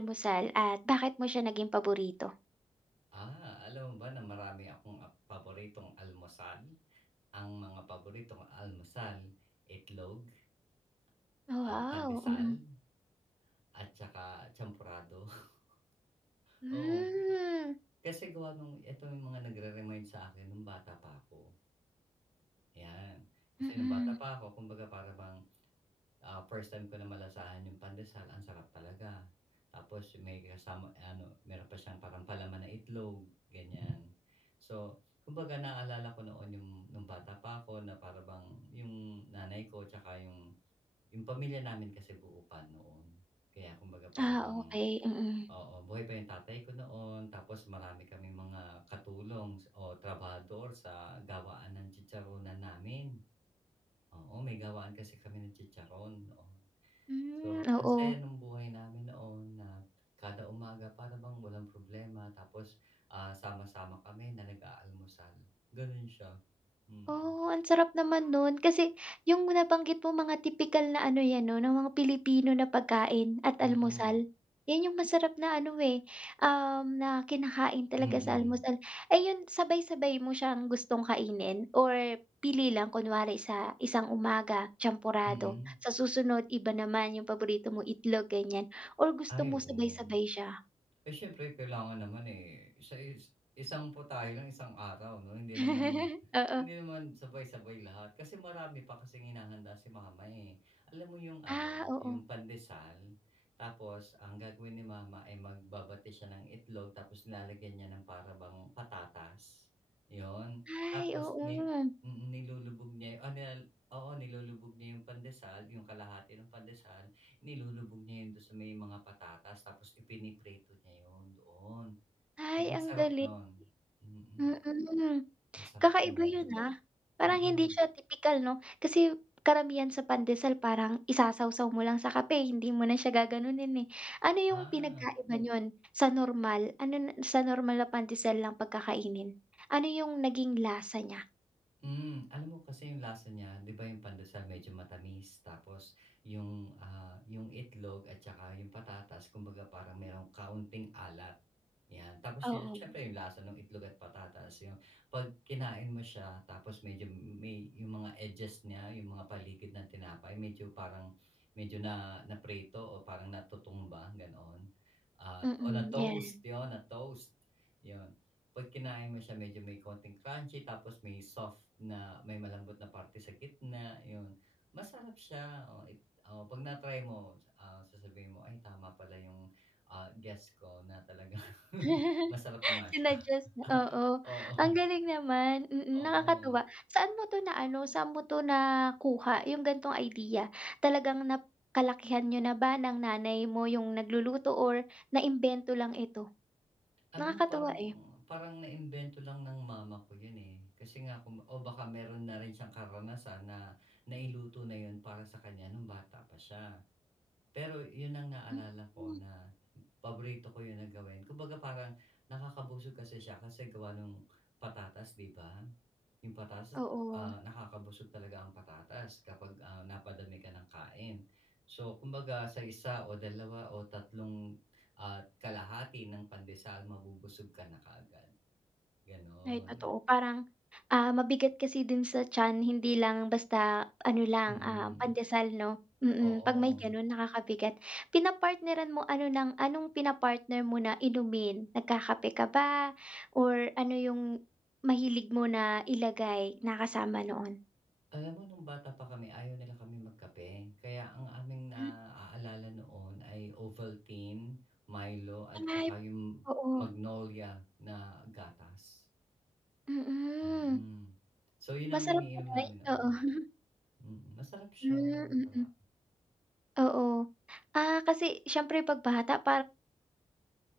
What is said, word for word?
Almusal at bakit mo siya naging paborito? Ah, alam mo ba na marami akong ap paboritong almusal? Ang mga paboritong almusal, itlog, Oh, ah, wow, mm. pandesal, at saka champorado. Oo, Hmm. kasi gawa nung ito yung mga nagre-remind sa akin nung bata pa ako. 'Yan, kasi nung bata Mm. pa ako kumbaga para bang, ah, first time ko na malasahan yung pandesal ang sarap talaga. Tapos may kasama ano, meron pa siyang parang palaman na itlog, ganyan. So, kumbaga naalala ko noon yung nung bata pa ako na para bang yung nanay ko tsaka yung yung pamilya namin kasi buo pa noon. Kaya kumbaga para Ah, bang okey, mm. oo, buhay pa yung tatay ko noon tapos marami kaming mga katulong o trabahador sa gawaan ng chicharonan namin. Oo, may gawaan kasi kami ng chicharon noon. Hmm, So, ang oo. saya nung buhay namin noon na kada umaga para bang walang problema tapos, ah, sama-sama kami na nag-aalmusal, gano'n siya. Mm. Oh, ang sarap naman nun kasi yung nabanggit mo mga tipikal na ano yan 'no, ng mga Pilipino na pagkain at Mm. almusal. Yan yung masarap na ano, eh, um, na kinakain talaga sa Mm. almusal. Ayun, sabay-sabay mo siyang gustong kainin or pili lang? Kunwari sa isang umaga champorado, Mm. sa susunod iba naman yung paborito mo itlog, ganyan or gusto Ay, mo oo. sabay-sabay siya? Eh, siyempre kailangan naman, eh, sa is isang putahe lang isang araw 'no, hindi naman Oo. hindi naman sabay-sabay lahat. Kasi marami pa kasing hinahanda si mama, eh. Alam mo yung Ah, ano, oo. yung pandesal, tapos ang gagawin ni mama ay magbabati siya ng itlog tapos nilalagyan niya ng para bang patatas, yun. Ay, Tapos ni oo. mm, nilulubog niya ah, nilal oo, nilulubog niya yung pandesal, yung kalahati ng pandesal, nilulubog niya yun dun sa may mga patatas tapos ipiniprito niya yun doon. Ay, Eh, ang masarap galing. nun. Mm. Mm. Masarap Kakaiba yun, yun. ah. Parang hindi Mm. siya tipikal 'no, kasi karamihan sa pandesal parang isasawsaw mo lang sa kape, hindi mo na siya gaganunin, eh. Ano yung Ah. pinagkaiba nun sa normal, ano na sa normal na pandesal lang pagkakainin? Ano yung naging lasa niya? Hmm, alam mo kasi yung lasa niya 'di ba yung pandesal medyo matamis tapos yung, ah, yung itlog at saka yung patatas kumbaga parang merong kaunting alat, 'yan. Tapos yun Oo. siyempre yung lasa ng itlog at patatas yung 'pag kinain mo siya tapos medyo may yung mga edges niya, yung mga paligid ng tinapay medyo parang medyo na naprito o parang natutumba ganoon, ah, o Mm, yeah. na-toast, yun na-toast, yun. 'Pag kinain mo siya medyo may konting crunchy tapos may soft na may malambot na parte sa gitna, yun. Masarap siya, oh, it oo, 'pag na-try mo, ah, sasabihin mo, "Ay tama pala yung, ah, guess ko na talagang masarap nga siya." Sinuggest oo. Ang Oo. galing naman, mm, Oo. nakakatuwa. Saan mo 'to naano, saan mo 'to nakuha yung gan'tong idea? Talagang nap kalakihan niyo na ba ng nanay mo yung nagluluto or naimbento lang ito? Alam mo Nakakatuwa, parang eh. parang naimbento lang ng mama ko yun, eh. Kasi nga kung o baka meron na rin siyang karanasan na nailuto na yun para sa kanya nung bata pa siya. Pero yun ang naalala ko Hmm. na paborito ko yun na gawin. Kumbaga parang nakakabusog kasi siya kasi gawa nung patatas 'di ba? Yung patatas, Oo. ah, nakakabusog talaga ang patatas kapag, ah, napadami ka ng kain. So, kumbaga sa isa o dalawa o tatlong, ah, kalahati ng pandesal mabubusog ka na kaagad, Ay gano'n. totoo parang, ah, mabigat kasi din sa tiyan hindi lang basta ano lang, ah, Mm. pandesal 'no? Mm, 'pag may Oo. gano'n nakakabigat. Pinapartneran mo ano ng anong pinapartner mo na inumin? Nagkakape ka ba or ano yung mahilig mo na ilagay na kasama noon? Alam mo nung bata pa kami ayaw nila kaming magkape. Kaya ang aming Hmm. naaalala noon ay Ovaltine, Milo at Ay, saka yung oo. Magnolia na gatas. Mm. Mm. So, yun ang Masarap iniinom naman, namin oo. noon. Mm, masarap siya, Hmm, mm. oo. Oo. Ah, kasi siyempre 'pag bata par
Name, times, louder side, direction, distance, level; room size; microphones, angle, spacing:
voice 1, 0.0-2.3 11.5-12.6 16.6-17.7 23.6-24.2 44.1-45.5 57.1-58.1 67.1-70.4 70.7-74.3 74.7-82.2 82.4-85.5 85.8-90.6 95.5-96.6 101.5-102.2 110.7-111.9 122.4-123.3 124.4-125.2 125.5-126.8 127.2-127.9 128.2-129.1 129.4-139.3 139.7-141.2 152.4-152.9 165.4-166.3 181.8-182.3 182.6-183.4 183.7-191.4 191.7-196.3 197.2-197.9 208.5-208.6 209.0-209.2 216.7-217.3 229.4-230.4 230.7-244.4 244.8-247.6 251.8-251.9 255.6-255.9 256.5-256.9 259.9-260.8 261.9-262.2 262.5-263.4 264.8-265.7 266.8-269.6, right 1 dB, 10° right, 0.7 m, -32 dB
voice 2, 3.1-7.0 7.3-9.3 9.7-10.4 11.6-12.8 13.7-15.6 16.5-17.3 18.0-21.5 22.7-23.2 23.6-25.4 26.2-29.3 29.7-34.9 35.3-40.5 41.1-43.2 43.6-44.8 45.5-53.2 54.1-57.1 57.4-59.8 60.2-65.5 65.7-66.4 66.9-67.3 73.6-74.2 78.0-78.6 85.2-85.7 89.3-90.1 91.0-93.3 93.6-96.0 96.6-109.7 110.1-111.6 112.0-113.6 113.9-120.6 120.8-121.9 122.5-123.6 124.0-124.5 125.6-126.3 127.2-127.7 134.5-135.1 141.8-151.3 151.9-167.3 167.6-168.1 168.5-173.3 173.6-175.9 176.2-182.0 182.3-183.2 183.6-184.0 184.2-184.8 185.9-186.6 197.1-206.8 207.5-215.7 216.2-216.8 217.1-228.3 229.1-229.9 234.4-235.1 236.2-236.9 248.1-254.6 254.9-256.4 256.8-259.1 260.4-261.1 261.6-263.1 264.0-265.6, right 1 dB, 60° right, 3.9 m, -46 dB
7.1 x 5.6 x 3.2 m
wide cardioid pair, 110°, 12 cm